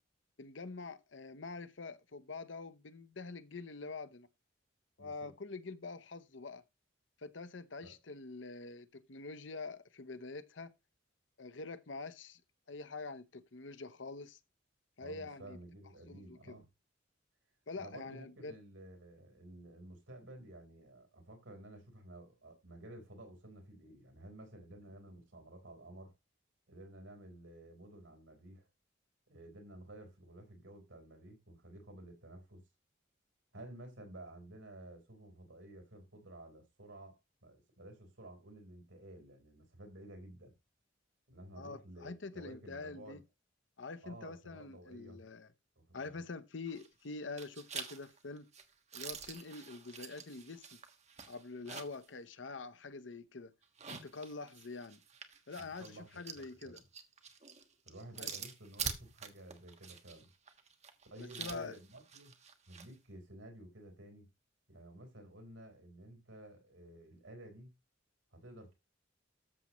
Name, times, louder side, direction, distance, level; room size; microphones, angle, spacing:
voice 1, 0.4-4.3 5.0-6.6 7.2-10.7 11.4-12.4 12.7-14.4 15.0-15.6 16.1-16.6 17.7-18.6 41.6-43.2 43.8-45.5 45.9-48.5 48.9-50.8 51.3-53.5 53.9-55.0 55.5-56.8 58.2-58.3 61.2-61.8, left 3 dB, 70° left, 0.9 m, -46 dB
voice 2, 5.0-5.3 7.8-8.0 15.0-16.7 17.8-26.1 26.7-28.7 29.3-32.6 33.5-37.1 37.4-40.5 41.3-43.2 44.0-45.2 45.8-46.2 55.6-56.8 57.9-60.3 61.1-62.3 62.7-64.3 64.7-67.7 68.3-68.7, right 1 dB, 85° right, 4.2 m, -53 dB
Hyacinthe jean pants button belt zipper edited, 46.7-47.1 47.4-52.1 52.5-52.6 53.6-62.9, right 6 dB, 35° right, 1.4 m, -46 dB
13.5 x 7.3 x 3.1 m
head